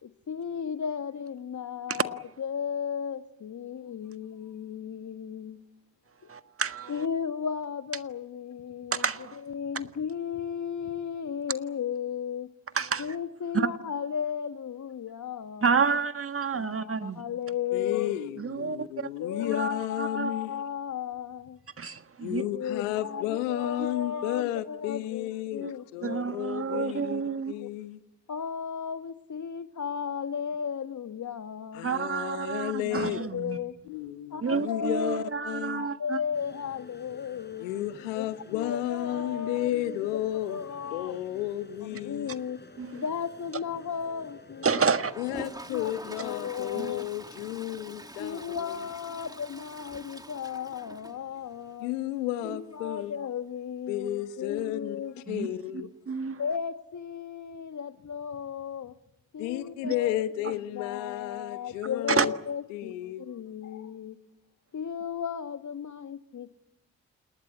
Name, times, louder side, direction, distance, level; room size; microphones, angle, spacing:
voice 1, 0.0-5.6 6.9-9.1 9.5-12.5 13.0-15.8 16.5-18.2 18.6-18.7 19.2-21.6 22.3-26.2 26.7-26.9 27.6-27.7 28.3-31.8 33.3-33.8 34.3-35.3 35.7-37.7 38.1-40.1 40.5-41.1 41.8-42.6 42.9-44.7 44.9-45.0 45.4-45.9 46.2-47.1 48.2-51.9 52.4-55.5 56.4-59.0 59.3-62.9 63.2-64.2 64.7-66.6, left 7 dB, 50° left, 1.9 m, -35 dB
voice 2, 6.3-7.1 8.9-9.4 12.7-13.1 13.5-13.7 15.6-17.2 18.4-19.1 19.5-20.3 21.8-22.4 23.8-23.9 25.6-25.7 26.0-27.5 31.8-33.6 34.4-36.2 42.8-43.0 44.6-45.1 46.7-47.0 55.3-56.4 59.8-59.9 62.1-62.3, right 5 dB, 35° right, 1.6 m, -29 dB
voice 3, 17.7-20.5 22.2-28.0 31.7-33.2 33.8-35.9 37.6-40.6 40.9-42.3 45.2-48.8 51.8-53.2 53.9-55.0 55.3-55.9 59.4-62.3 62.7-63.2, left 14 dB, 85° left, 1.0 m, -33 dB
sound 1, 36.3-51.8, left 3 dB, 30° left, 4.5 m, -52 dB
Toilet flush, 45.0-51.7 52.1-52.2 52.4-52.5 52.7-52.8 55.4-55.5 56.8-56.9, right 1 dB, 10° right, 1.9 m, -46 dB
28.5 x 20.0 x 8.6 m
hypercardioid pair, 40°, 37 cm